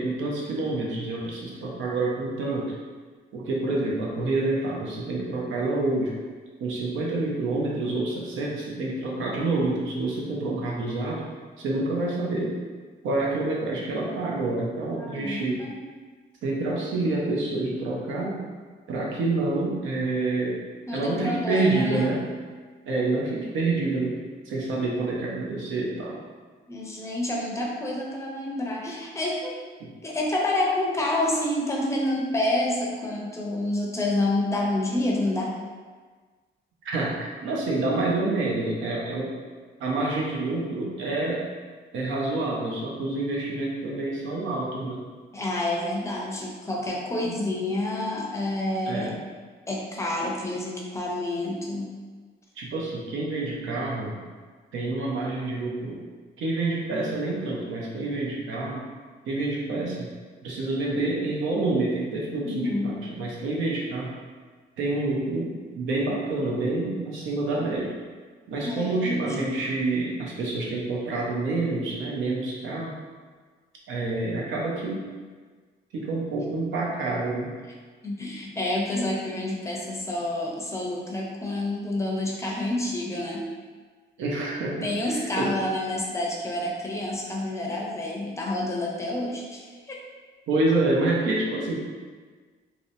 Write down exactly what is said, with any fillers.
tem tantos quilômetros e eu preciso trocar agora por tanto. Porque, por exemplo, a correia dentária, você tem que trocar ela hoje. Com cinquenta mil quilômetros ou sessenta, você tem que trocar de novo. Então, se você comprar um carro usado, você nunca vai saber qual é a quilometragem que ela está agora. Então, a gente sempre auxilia a pessoa de trocar para que não, é, Não ela tem não fique problema, perdida, né? né? É, e não fique perdida, sem saber quando é que acontecer e tal. Gente, é muita coisa pra lembrar. É, é trabalhar com carro, assim, tanto vendendo peça quanto nos outros não dá muito dinheiro, não dá? Não, assim, dá mais ou menos. É, é um- a margem de lucro é, é razoável, só que os investimentos também são altos, né? Ah, é verdade. Qualquer coisinha É, é, é caro, aqueles equipamentos. tipo assim, quem vende carro tem uma margem de lucro. Quem vende peça nem tanto, mas quem vende carro, quem vende peça precisa vender em volume, tem que ter fluxo de caixa. Mas quem vende carro tem um lucro bem bacana, bem acima da média. Mas Ah, como entendi. ultimamente as pessoas têm comprado menos, né, menos carro, é, acaba que fica um pouco empacado, né? É, o pessoal que vende peça só, só lucra com, com dono de carro antigo, né? Tem uns carros lá na minha cidade que eu era criança, o carro já era velho, tá rodando até hoje. Pois é, mas porque, tipo assim,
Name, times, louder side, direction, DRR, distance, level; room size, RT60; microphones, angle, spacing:
voice 1, 0.0-2.7 3.3-6.2 6.6-11.3 11.6-12.5 13.0-15.7 16.4-18.4 18.9-20.6 20.9-22.3 22.8-26.2 29.8-29.9 36.8-39.3 39.8-41.4 41.9-45.0 47.2-47.3 48.9-49.1 52.6-54.2 54.7-56.0 56.4-58.8 59.3-60.1 60.4-64.1 64.8-67.9 68.5-72.9 73.9-75.0 75.9-77.5 84.2-84.9 85.4-85.5 90.5-91.8, right 2 dB, 75° right, -3 dB, 0.6 m, -27 dB
voice 2, 15.0-15.8 20.9-22.1 26.7-29.5 30.0-35.5 45.3-49.1 49.7-51.9 62.4-63.0 68.6-69.5 78.0-83.4 84.8-90.0, left 1 dB, 15° left, -2 dB, 0.5 m, -28 dB
2.7 x 2.1 x 2.6 m, 1.5 s
cardioid pair, 90°, 20 cm